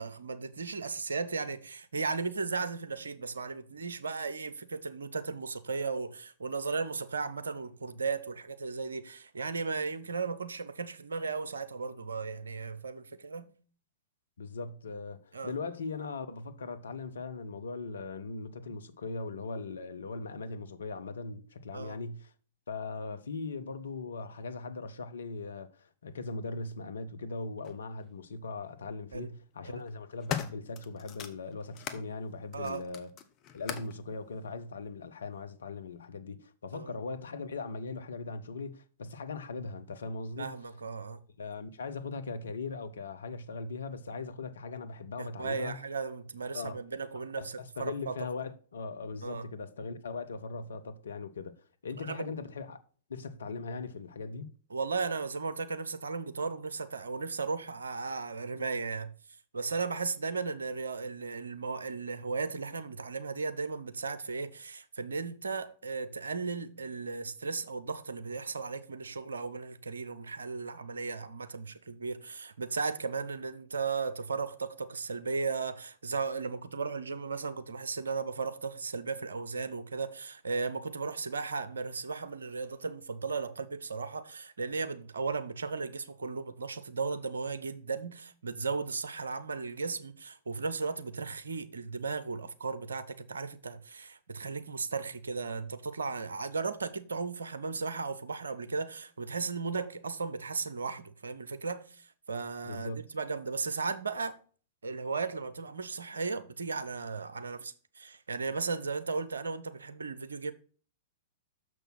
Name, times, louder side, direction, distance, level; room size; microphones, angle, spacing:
voice 1, 0.0-13.5 15.3-15.5 21.7-22.0 29.1-29.3 29.6-29.8 32.5-32.8 36.7-36.9 40.4-41.2 45.2-48.3 49.2-49.5 52.0-52.3 54.7-59.1 59.5-104.4 104.8-110.5, right 4 dB, 70° right, 0.7 m, -36 dB
voice 2, 14.4-22.3 22.7-33.1 33.5-40.6 41.4-45.8 46.5-46.8 47.4-51.6 51.8-52.8 53.1-54.5 102.6-103.0, left 4 dB, 65° left, 0.8 m, -39 dB
sound 1, 27.6-27.8 28.9-29.2 29.8-32.1 32.5-34.0 34.9-35.0, left 10 dB, 30° left, 0.9 m, -40 dB
6.7 x 6.2 x 6.0 m
figure-of-eight pair, 100°, 0 cm